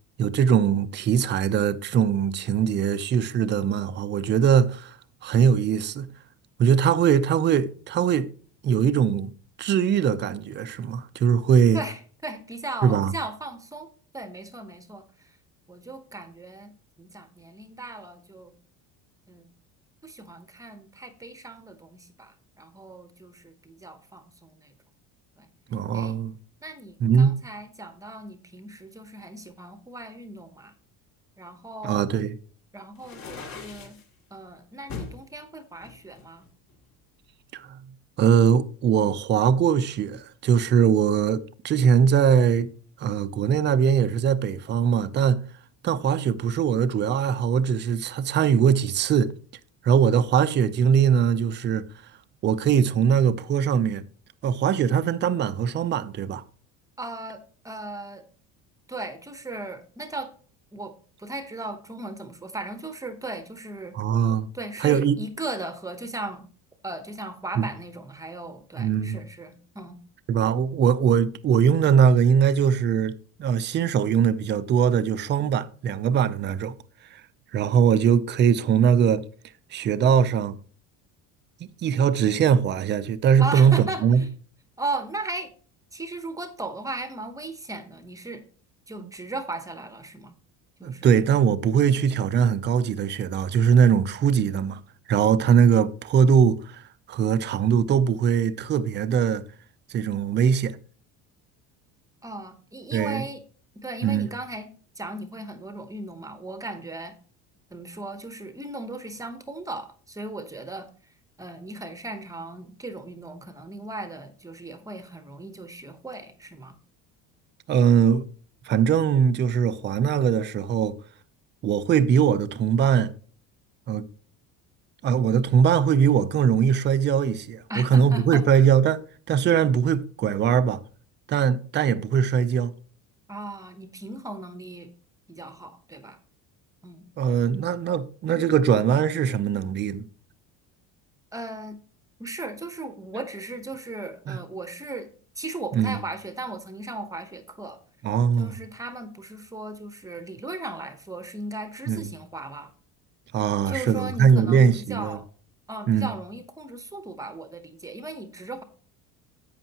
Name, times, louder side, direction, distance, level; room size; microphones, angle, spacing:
voice 1, 0.2-5.0 5.2-6.1 6.6-8.3 8.6-11.8 12.8-13.1 25.7-26.3 27.0-27.4 31.8-32.3 37.5-37.8 38.2-42.7 43.0-45.4 45.8-49.3 49.8-51.9 52.4-54.1 54.4-56.4 63.9-64.5 64.8-65.2 67.6-67.7 68.8-69.2 70.3-73.1 73.4-76.7 77.1-77.2 77.5-79.3 79.7-80.6 81.6-84.2 89.0-89.1 90.8-94.8 95.1-96.8 97.1-99.4 99.9-100.8 102.9-103.2 104.0-104.3 117.7-118.3 118.7-121.0 121.6-123.1 123.9-124.1 125.0-129.0 129.3-130.8 131.3-132.7 137.2-140.1 144.3-144.4 145.7-146.0 148.0-148.5 151.9-152.0 153.3-155.2 155.9-156.1, right 7 dB, 30° right, 0.6 m, -21 dB
voice 2, 11.7-15.4 15.7-16.7 17.0-18.5 19.3-19.5 20.0-24.7 25.4-25.5 25.9-26.2 26.6-30.7 31.4-32.0 32.7-34.0 34.3-36.5 57.0-58.3 58.9-60.3 60.7-64.0 64.5-66.5 66.8-70.0 83.4-84.3 84.8-85.5 85.9-88.4 88.9-90.4 90.8-91.2 102.2-103.4 103.7-107.1 107.7-116.8 127.7-128.4 133.3-134.9 135.3-136.2 136.8-137.1 141.3-141.8 142.2-145.1 145.3-147.8 148.4-152.7 153.7-155.3 155.7-158.6, right 2 dB, 10° right, 0.9 m, -37 dB
sound 1, 33.0-34.0 34.9-35.2 35.8-36.9, left 5 dB, 50° left, 2.8 m, -39 dB
11.0 x 8.6 x 2.9 m
cardioid pair, 150°, 35 cm